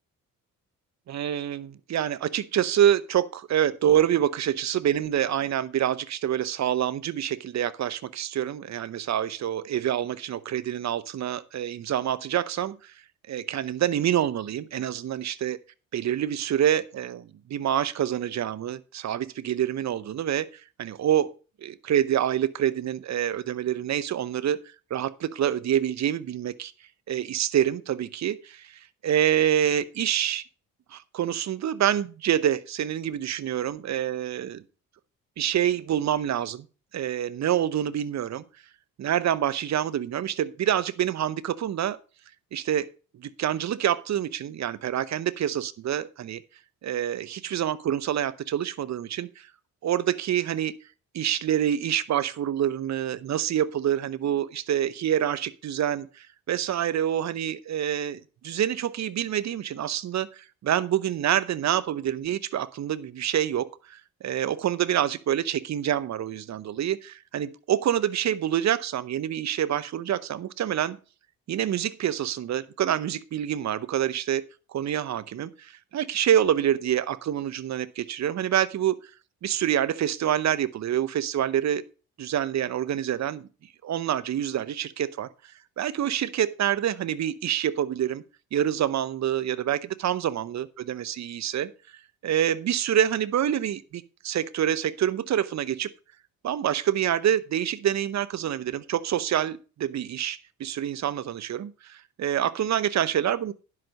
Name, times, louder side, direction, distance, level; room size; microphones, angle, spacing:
voice 1, 1.1-12.9 13.3-15.6 15.9-21.3 21.6-24.6 24.9-26.7 27.1-30.4 30.9-34.6 35.4-36.7 36.9-38.4 39.0-42.0 42.5-42.9 43.2-46.4 46.8-49.5 49.8-50.7 51.1-71.0 71.5-74.4 74.7-79.0 79.4-81.8 82.2-83.5 83.8-85.3 85.8-88.2 88.5-91.7 92.2-95.9 96.4-103.5, right 10 dB, 50° right, 0.8 m, -27 dB
11.0 x 5.9 x 5.1 m
cardioid pair, 90°, 34 cm